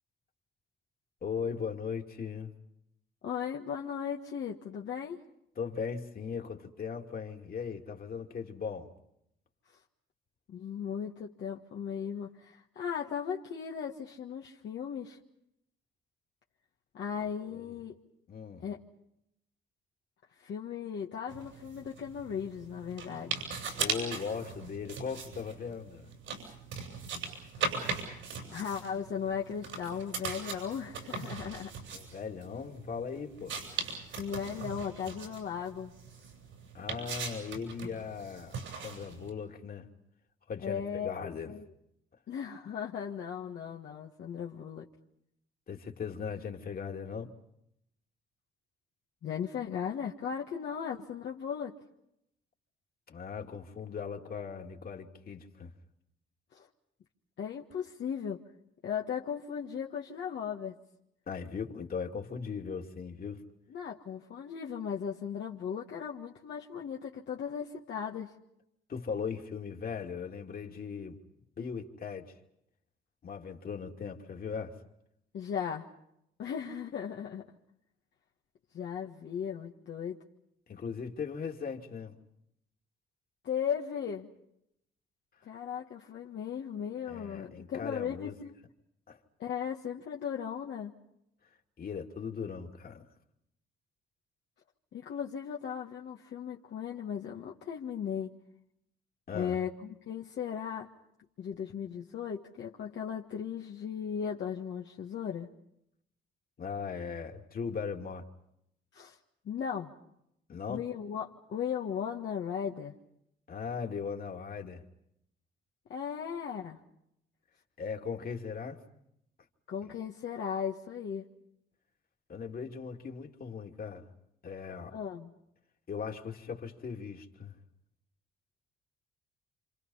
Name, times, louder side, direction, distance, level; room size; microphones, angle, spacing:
voice 1, 1.2-2.5 5.5-8.9 17.4-17.6 18.3-18.7 23.7-26.1 31.9-33.6 36.7-39.9 40.5-41.6 45.7-47.3 53.1-55.7 61.3-63.4 68.9-71.2 71.6-72.3 73.2-74.8 80.7-82.2 87.1-88.3 89.1-89.2 91.8-93.1 99.3-99.6 106.6-108.3 110.5-110.8 113.5-114.8 117.8-118.8 122.3-124.1 124.4-124.9 125.9-127.5, left 6 dB, 50° left, 2.7 m, -38 dB
voice 2, 3.2-5.2 10.5-15.2 16.9-18.0 18.6-18.8 20.4-23.5 27.6-27.8 28.5-31.7 34.2-35.9 40.6-41.1 41.5-41.7 42.3-44.9 49.2-51.8 56.5-56.7 57.4-58.4 58.8-60.7 63.7-68.3 75.3-75.9 76.4-77.4 78.7-80.2 83.4-84.3 85.4-88.6 89.4-90.9 94.9-98.3 99.3-100.9 101.4-105.5 108.9-109.2 109.4-109.9 110.7-112.9 115.9-116.8 119.7-121.2 124.9-125.3, left 7 dB, 65° left, 1.6 m, -37 dB
sound 1, 21.3-39.3, right 5 dB, 80° right, 7.9 m, -40 dB
28.5 x 27.0 x 5.6 m
cardioid pair, 90°, 20 cm